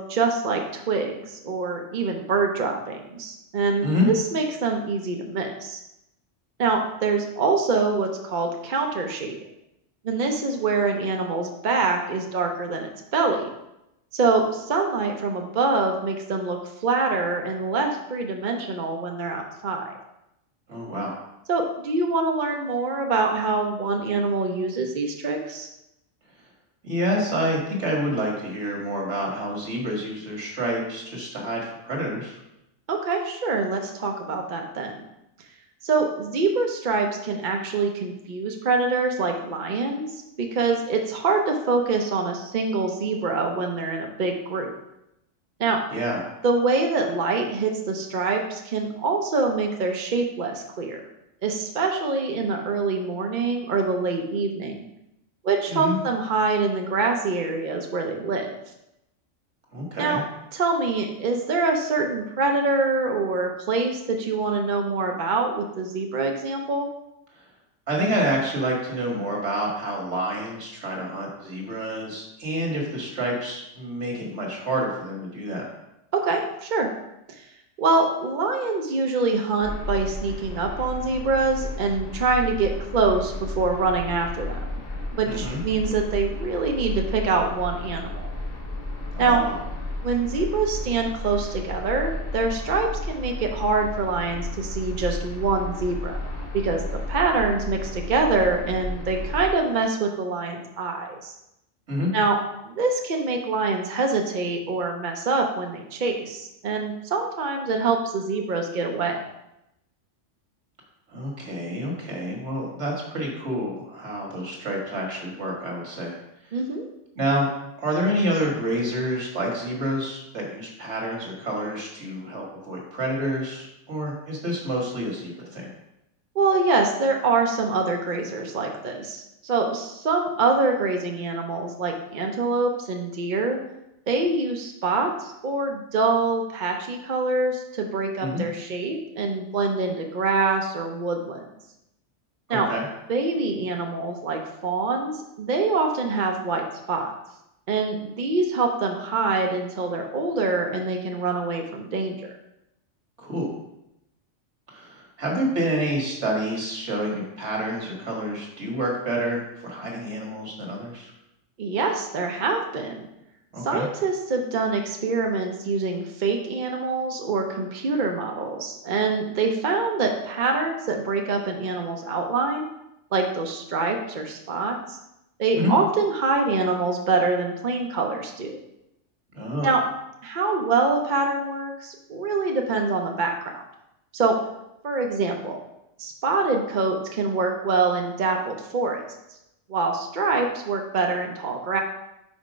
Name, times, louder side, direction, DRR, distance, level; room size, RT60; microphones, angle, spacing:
voice 1, 0.0-5.8 6.6-9.4 10.0-13.5 14.1-19.9 21.5-25.7 32.9-35.0 35.8-44.7 45.6-45.8 46.4-51.0 51.4-54.8 55.4-58.5 60.0-60.2 60.5-66.9 76.1-76.9 77.4-77.5 77.8-84.7 85.2-88.3 89.2-89.4 90.0-96.2 96.5-96.8 97.1-101.3 102.1-102.4 102.7-109.2 116.5-116.9 126.4-133.6 134.1-141.4 142.5-142.7 143.1-147.1 147.7-152.3 161.6-163.1 163.6-172.7 173.1-175.0 175.4-178.6 179.6-179.8 180.2-183.6 184.1-184.4 184.8-185.6 186.0-189.0 189.7-191.8, right 3 dB, 50° right, 2 dB, 0.7 m, -25 dB
voice 2, 20.7-21.2 26.8-32.4 45.9-46.2 55.7-56.0 59.7-60.2 67.9-75.6 85.3-85.6 89.1-89.6 101.9-102.1 111.1-116.1 117.2-117.5 117.8-125.7 138.2-138.4 142.5-142.9 153.2-153.5 154.7-161.1 163.5-163.9 175.5-175.7 179.3-179.7, equal, 65° right, -1 dB, 1.8 m, -28 dB
sound 1, 79.6-99.5, left 1 dB, 50° left, 1.2 m, -33 dB
5.2 x 4.2 x 5.0 m, 0.86 s
omnidirectional pair, 1.3 m